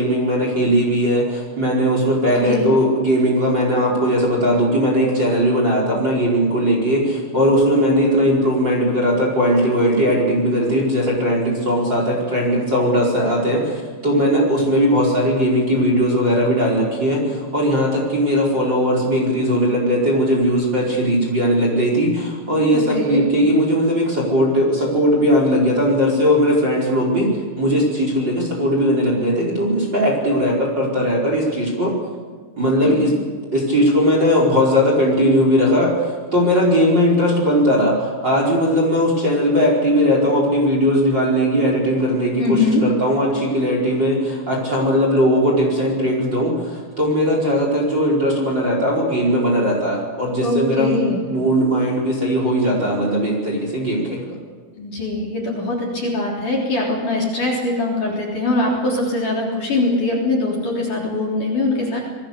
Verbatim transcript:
Gaming मैंने खेली भी है। मैंने उसमें पहले तो गेमिंग का मैंने आपको जैसे बता दूं कि मैंने एक चैनल भी बनाया था अपना गेमिंग को लेके, और उसमें मैंने इतना इंप्रूवमेंट भी करा था, क्वालिटी क्वालिटी एडिटिंग भी करी थी। जैसे ट्रेंडिंग सॉन्ग्स आते हैं, ट्रेंडिंग साउंड आते हैं, तो मैंने उसमें भी बहुत सारी गेमिंग की वीडियोस वगैरह भी डाल रखी है। और यहाँ तक कि मेरा फॉलोअर्स भी इंक्रीज होने लग गए थे, मुझे व्यूज़ पे अच्छी रीच भी आने लग गई थी, और ये सब कि मुझे मतलब एक सपोर्ट सपोर्ट भी आने लग गया था अंदर से, और मेरे फ्रेंड्स लोग भी मुझे इस चीज़ को लेकर सपोर्ट भी करने लग गए थे कि तुम इस पर एक्टिव रहकर करता रहकर इस चीज़ को, मतलब इस इस चीज़ को मैंने बहुत ज़्यादा कंटिन्यू भी रखा, तो मेरा गेम में इंटरेस्ट बनता रहा। आज भी मतलब मैं उस चैनल पे एक्टिव ही रहता हूँ, अपनी वीडियोस निकालने की, एडिटिंग करने की कोशिश करता हूँ, अच्छी क्लैरिटी में, अच्छा मतलब लोगों को टिप्स एंड ट्रिक्स दूँ। तो मेरा ज़्यादातर जो इंटरेस्ट बना रहता है वो गेम में बना रहता है, और जिससे मेरा ओके। मूड माइंड भी सही हो ही जाता है, मतलब एक तरीके से गेम खेल कर। जी, ये तो बहुत अच्छी बात है कि आप अपना स्ट्रेस भी कम कर देते हैं और आपको सबसे ज़्यादा खुशी मिलती है अपने दोस्तों के साथ घूमने में, उनके साथ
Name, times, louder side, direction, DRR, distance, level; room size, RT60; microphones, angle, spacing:
voice 1, 0.0-32.0 32.6-33.1 33.5-54.3, equal, 20° right, -1 dB, 4.8 m, -18 dB
voice 2, 2.2-2.7 22.7-23.2 32.8-33.1 42.4-42.8 50.4-51.2 54.8-62.1, left 2 dB, 40° left, 0 dB, 4.5 m, -22 dB
28.0 x 21.0 x 6.8 m, 1.5 s
omnidirectional pair, 5.9 m